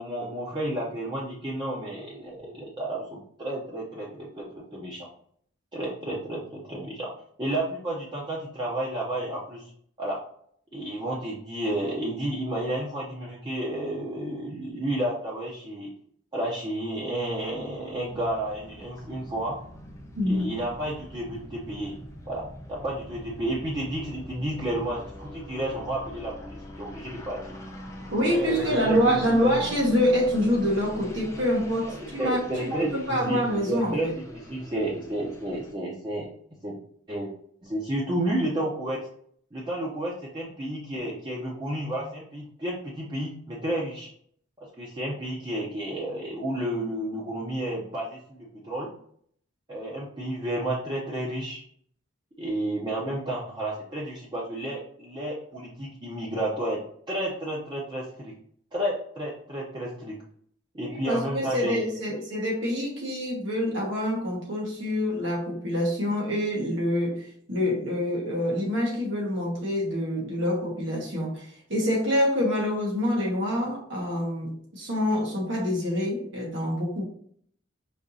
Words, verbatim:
Mon, mon frère, il a clairement dit que non, mais les, les Arabes sont très, très, très, très, très, très, très méchants. Très, très, très, très, très méchants. Et la plupart du temps, quand tu travailles là-bas, en plus, voilà, ils vont te dire, euh, il dit, il m'a, il a une fois dit même que euh, lui, il a travaillé chez, voilà, chez un, un gars là, une, une fois, et il n'a pas du tout été payé. Voilà, il n'a pas du tout été payé. Et puis, il te dit, il te dit clairement, il faut que tu restes, on va appeler la police. Tu es obligé de partir. Oui, puisque la loi, la loi chez eux est toujours de leur côté, peu importe. Tu ne peux pas avoir raison. C'est très difficile, c'est surtout lui, il était au Koweït. Le temps, le Koweït, c'est un pays qui est, qui est reconnu, voilà, c'est un, pays, un petit pays, mais très riche. Parce que c'est un pays qui est, qui est, où l'économie est basée sur le pétrole. Euh, un pays vraiment très, très riche. Et, mais en même temps, voilà, c'est très difficile parce que les, les politiques immigratoires sont très, très, très, très strictes. Très, très, très, très strictes. Et puis parce en même que temps, c'est des, des pays qui veulent avoir un contrôle sur la population et le, le, le, l'image euh, qu'ils veulent montrer de, de leur population. Et c'est clair que malheureusement, les Noirs ne euh, sont, sont pas désirés dans beaucoup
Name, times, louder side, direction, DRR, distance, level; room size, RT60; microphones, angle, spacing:
voice 1, 0.0-5.1 5.7-7.1 7.4-9.7 10.0-10.2 10.7-15.9 16.3-19.6 20.3-22.0 22.2-27.4 28.3-29.6 31.9-36.3 36.6-36.7 37.1-37.3 37.6-39.0 39.5-44.1 44.8-48.9 49.7-51.6 52.4-56.8 57.1-58.3 58.7-60.2 60.7-62.3, right 1 dB, 25° right, -4 dB, 0.7 m, -31 dB
sound 1, 16.9-35.7, equal, 15° left, 0.6 m, -43 dB
voice 2, 20.1-20.5 28.1-34.1 60.8-77.0, equal, 85° right, -3 dB, 1.5 m, -26 dB
4.9 x 2.9 x 2.7 m, 0.62 s
head